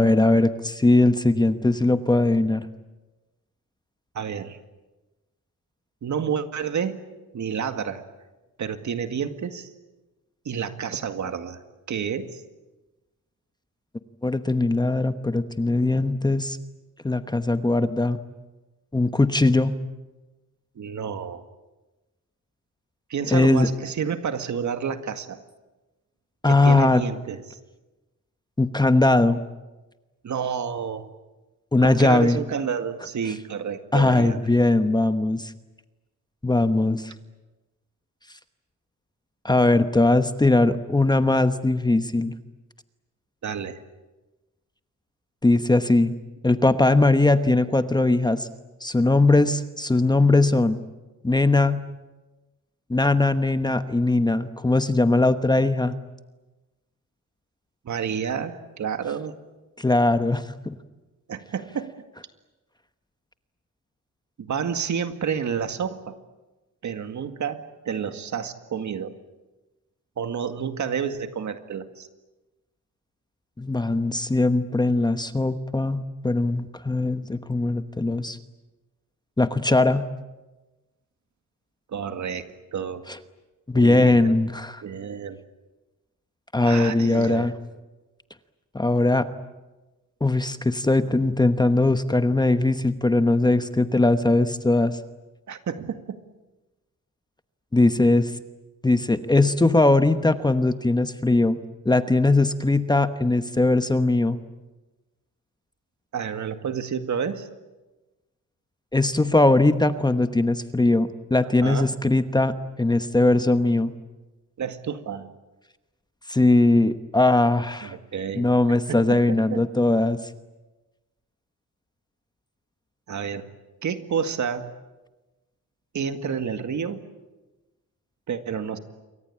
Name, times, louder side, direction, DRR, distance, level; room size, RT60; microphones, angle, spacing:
voice 1, 0.0-2.6 14.2-16.6 17.0-18.2 18.9-19.7 23.3-23.7 26.4-27.0 28.6-29.4 31.7-32.4 33.9-35.5 36.4-37.1 39.4-42.3 45.4-46.1 46.4-48.5 48.8-50.8 51.2-51.8 52.9-55.9 59.8-60.8 73.6-78.4 79.4-80.0 83.7-84.8 86.5-87.5 88.7-89.3 90.2-95.0 97.7-98.3 98.8-101.6 101.8-104.4 108.9-113.9 116.3-117.9 118.4-120.2, left 2 dB, 15° left, 10 dB, 1.0 m, -20 dB
voice 2, 4.1-4.6 6.0-7.0 7.3-8.0 8.6-9.7 10.5-11.6 11.9-12.4 20.8-21.4 23.1-25.4 26.5-27.6 30.2-31.1 31.8-34.5 43.4-43.8 57.8-59.4 61.3-61.9 64.4-66.1 66.8-69.1 70.2-72.1 81.9-83.0 83.7-84.3 84.8-85.4 86.6-87.5 95.5-96.2 106.1-107.5 111.6-111.9 114.6-115.3 117.8-118.5 118.9-119.6 123.1-123.5 123.8-124.7 125.9-127.0 128.3-128.8, right 7 dB, 65° right, 8 dB, 2.1 m, -30 dB
28.0 x 24.0 x 8.8 m, 1.1 s
wide cardioid pair, 150°, 32 cm